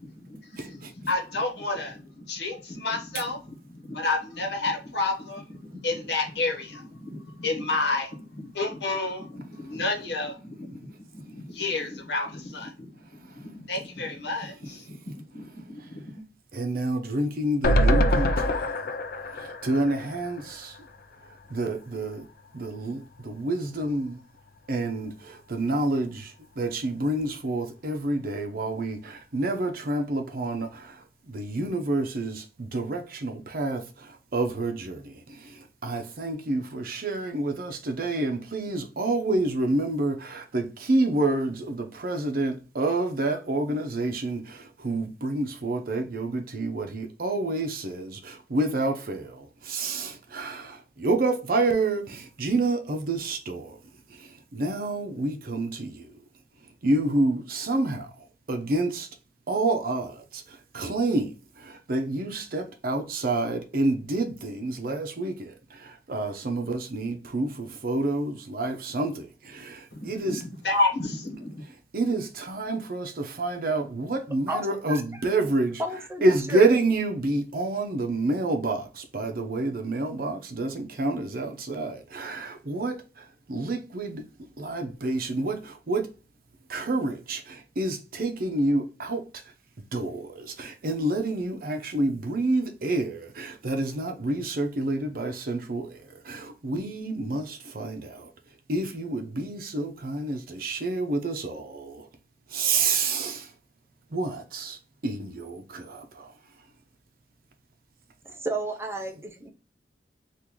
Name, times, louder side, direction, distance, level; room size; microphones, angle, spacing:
voice 1, 0.0-16.2 69.9-71.6, left 3 dB, 70° left, 1.1 m, -31 dB
voice 2, 0.5-0.9 7.1-7.2 13.2-13.4 15.8-15.9 16.5-18.9 19.3-20.8 21.5-22.3 22.5-24.2 24.7-53.8 54.1-56.1 56.8-59.1 59.5-70.4 71.9-75.8 76.2-84.3 84.6-86.1 86.7-89.4 89.9-98.3 98.7-102.1 102.5-103.5 104.1-106.3 108.3-108.4, right 2 dB, 55° right, 0.6 m, -28 dB
sound 1, 17.6-20.9 21.2-21.3 21.6-21.7, equal, 55° left, 0.4 m, -24 dB
voice 3, 74.5-75.3 75.8-76.7 108.4-109.5, right 2 dB, 15° right, 0.5 m, -32 dB
3.7 x 2.5 x 3.0 m
head